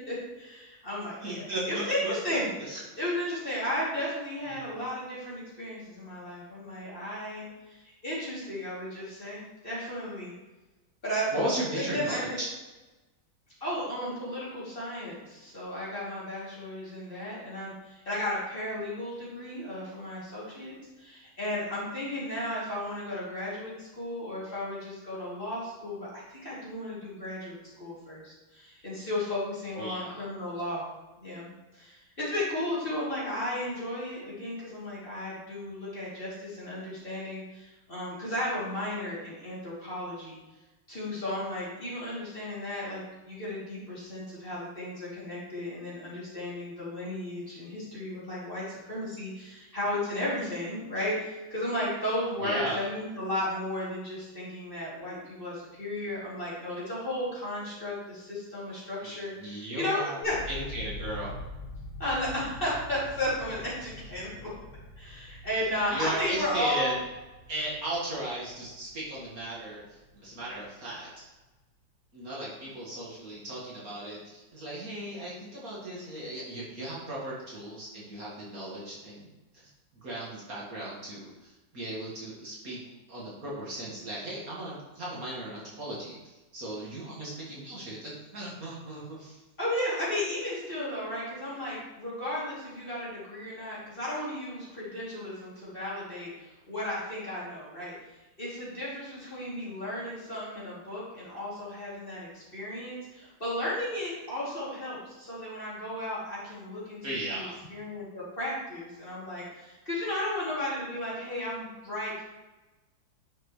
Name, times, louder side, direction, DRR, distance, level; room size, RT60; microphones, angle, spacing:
voice 1, 0.0-2.5 3.0-10.3 11.0-11.3 11.8-12.4 13.6-30.8 31.2-40.4 40.9-60.4 62.0-64.5 65.0-66.9 89.6-97.9 98.4-107.4 107.7-112.2, left 1 dB, 25° left, -8 dB, 3.0 m, -34 dB
voice 2, 1.2-2.8 4.5-4.7 11.3-12.5 29.7-30.3 52.4-52.8 59.0-60.2 60.5-61.4 65.9-66.9 67.5-71.3 72.1-82.8 83.1-89.4 107.0-107.6, right 1 dB, 50° right, -6 dB, 2.3 m, -36 dB
sound 1, 60.2-70.2 70.5-71.2, left 1 dB, 75° left, 2.1 m, -45 dB
10.0 x 5.9 x 3.2 m, 1.1 s
omnidirectional pair, 2.1 m